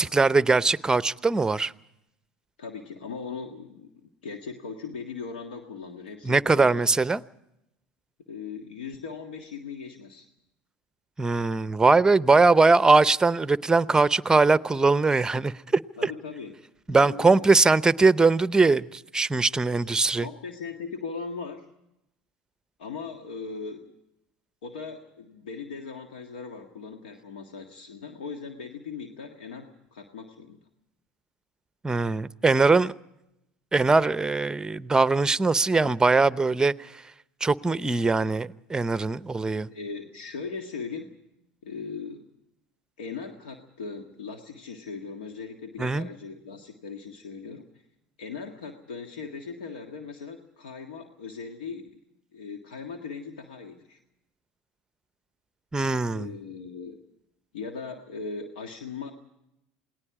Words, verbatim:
Lastiklerde gerçek kauçuk da mı var? Tabii ki ama onu gerçek kauçuk belli bir oranda kullanılır. Hepsi Ne kadar mesela? Ee, yüzde on beş yirmiyi geçmez. Hmm, vay be, baya baya ağaçtan üretilen kauçuk hala kullanılıyor yani. Tabii tabii. Ben komple sentetiğe döndü diye düşünmüştüm endüstri. Komple sentetik olan var ama e, o da belli dezavantajları var kullanım performansı açısından. O yüzden belli bir miktar enar katmak zorunda. Hmm, Enar'ın Enar e, davranışı nasıl yani, baya böyle çok mu iyi yani Enar'ın olayı? Ee, şöyle söyleyeyim, e, enar kattığın lastik için söylüyorum, özellikle Hı binek hı. aracı lastikleri için söylüyorum. Enar kattığın şey reçetelerde mesela kayma özelliği, e, kayma direnci daha iyidir. Hmm. Ee, ya da e, aşınma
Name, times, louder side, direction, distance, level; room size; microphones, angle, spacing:
voice 1, 0.0-1.7 6.2-7.2 11.2-16.1 16.9-20.3 31.8-32.9 33.7-37.0 37.4-39.7 45.8-46.1 55.7-56.3, right 3 dB, 15° right, 0.7 m, -21 dB
voice 2, 2.6-3.9 4.2-6.9 8.3-10.3 16.0-16.5 17.0-17.4 19.7-19.9 20.2-21.6 22.8-23.9 24.6-30.6 39.7-41.1 41.6-42.2 43.0-47.6 48.2-51.9 52.3-54.0 56.0-57.0 57.5-59.1, left 5 dB, 85° left, 1.8 m, -39 dB
28.0 x 19.5 x 4.8 m
hypercardioid pair, 80°, 5 cm